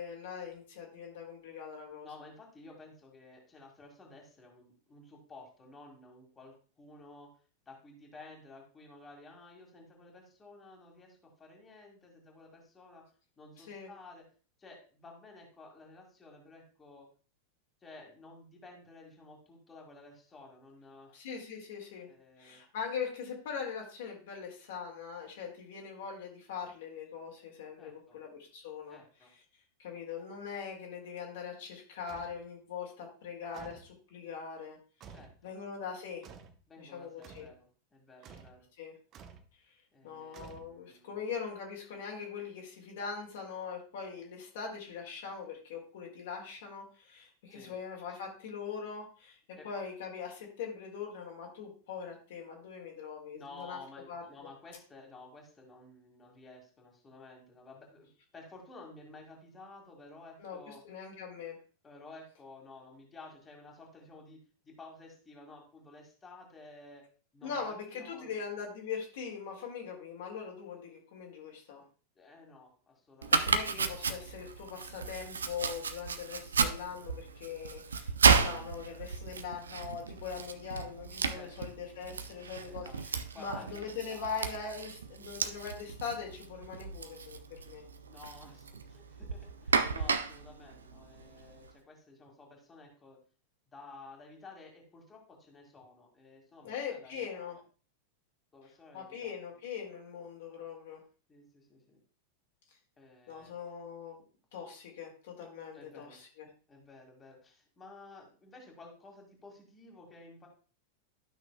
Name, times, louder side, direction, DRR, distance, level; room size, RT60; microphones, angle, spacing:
voice 1, 0.0-2.1 13.7-13.9 21.1-22.1 22.4-29.0 29.8-34.8 35.4-36.2 36.8-37.5 38.8-39.0 40.0-53.8 54.1-54.2 60.4-61.6 67.4-71.8 73.4-87.8 96.6-97.6 98.9-101.0 103.3-104.2 104.5-106.5, left 6 dB, 55° left, -1 dB, 2.0 m, -41 dB
voice 2, 2.0-7.3 7.6-13.0 13.4-14.2 14.6-17.1 17.8-21.2 22.0-22.6 27.8-28.2 28.9-29.3 35.1-35.5 36.7-38.7 39.9-41.2 47.5-47.7 49.5-49.7 53.3-60.8 61.8-67.0 67.3-68.4 72.2-73.7 81.3-81.6 82.7-83.0 83.3-84.3 88.0-93.2 93.7-97.5 98.5-99.6 101.3-102.0 103.0-103.5 105.7-106.2 106.7-110.5, left 3 dB, 20° left, 0 dB, 2.0 m, -53 dB
sound 1, 32.1-32.4 33.5-33.9 35.0-35.4 36.2-36.6 37.2-37.6 38.2-38.6 39.1-39.5 40.3-41.0, right 6 dB, 35° right, 0.8 m, -51 dB
Domestic sounds home sounds, 73.2-91.7, right 5 dB, 70° right, 0.5 m, -33 dB
12.5 x 5.9 x 2.2 m, 0.38 s
figure-of-eight pair, 90°, 0 cm